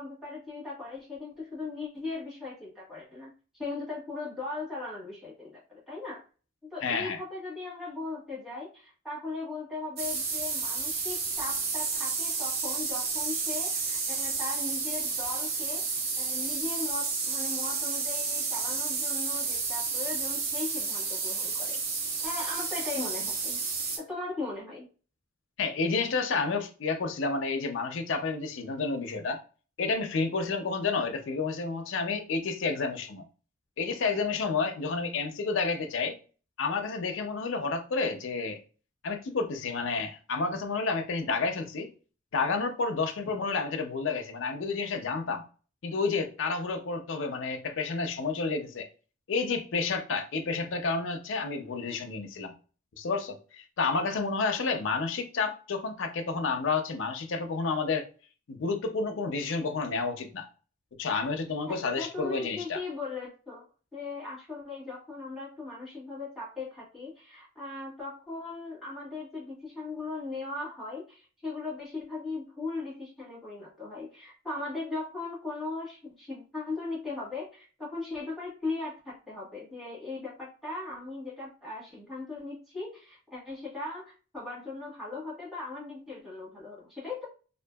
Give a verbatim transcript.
ব্যাপারে চিন্তা করে, সে কিন্তু শুধু নিজের বিষয়ে চিন্তা করে না, সে কিন্তু তার পুরো দল চালানোর বিষয়ে চিন্তা করে, তাই না? তো হ্যাঁ, হ্যাঁ, এইভাবে যদি আমরা বলতে যাই, তাহলে বলতে হবে যে মানসিক চাপটা থাকে তখন যখন সে আহ, তার নিজের দলকে আহ, নিজের মত মানে মত অনুযায়ী চালানোর জন্য যেটা প্রয়োজন সেই সিদ্ধান্ত গ্রহণ করে। হ্যাঁ, আমার তো এটাই মনে হয়। তো তোমার কি মনে হয়? হ্যাঁ, এই জিনিসটা হচ্ছে আমিও ইয়া করছিলাম, মানে এই যে মানসিক চাপের যে সিদ্ধান্ত নেওয়ার বিষয়টা, এটা আমি ফিল করছিলাম কখন জানো? এটা ফিল করেছিলাম হচ্ছে আমি এইচএসসি এক্সামের সময়। এইচএসসি এক্সামের সময় যখন আমি এমসিকিউ দাগাইতে চাই, আমার কাছে দেখে মনে হলো হঠাৎ করে যে আমি কি করতেছি, মানে আমার কাছে মনে হলো আমি একটা জিনিস দাগাই ফেলছি। দাগানোর পর দশ মিনিট পর মনে হলো আমি যেটা ভুল দাগাইছি, মানে আমি কিন্তু জিনিসটা জানতাম, কিন্তু ওই যে তাড়াহুড়ো করতে হবে, মানে একটা প্রেশার, সময় চলে যেতেছে, এই যে প্রেশারটা, এই প্রেশারটার কারণে হচ্ছে আমি ভুল ডিসিশন নিয়ে নিয়েছিলাম। বুঝতে পারছো? তো আমার কাছে মনে হয় আসলে মানসিক চাপ যখন থাকে তখন আমরা হচ্ছে মানসিক চাপে কখনো আমাদের গুরুত্বপূর্ণ কোনো ডিসিশন কখনো নেওয়া উচিত না। বুঝছো? আমি হচ্ছে তোমাকে হ্যাঁ, এটা সাজেস্ট করবো তুমি এই জিনিসটা। ঠিকই বলেছো যে আসলে যখন আমরা একটু মানসিক ভাবে চাপে থাকি, আহ তখন আমাদের যে ডিসিশন গুলো নেওয়া হয় সেগুলো বেশিরভাগই ভুল ডিসিশনে পরিণত হয়। তো আমাদের যখন কোনো সি- সিদ্ধান্ত নিতে হবে, তখন সেই ব্যাপারে ক্লিয়ার থাকতে হবে যে এই ব্যাপারটা আমি যেটা আহ, সিদ্ধান্ত নিচ্ছি, আহ, সেটা সবার জন্য ভালো হবে বা আমার নিজের জন্য ভালো হবে, সেটাই তো।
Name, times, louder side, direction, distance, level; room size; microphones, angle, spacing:
voice 1, 0.0-3.3 3.6-6.2 6.7-15.9 16.2-21.8 22.2-23.6 24.0-24.9 61.7-63.6 63.9-87.3, left 3 dB, ahead, 1.2 m, -38 dB
voice 2, 6.8-7.2 25.6-29.4 29.8-33.2 33.8-36.2 36.6-38.6 39.0-41.9 42.3-45.4 45.8-48.9 49.3-52.5 53.0-58.1 58.5-60.5 61.0-62.8, left 4 dB, 60° left, 0.4 m, -30 dB
sound 1, 10.0-24.0, right 4 dB, 45° right, 0.5 m, -31 dB
2.6 x 2.4 x 2.2 m
head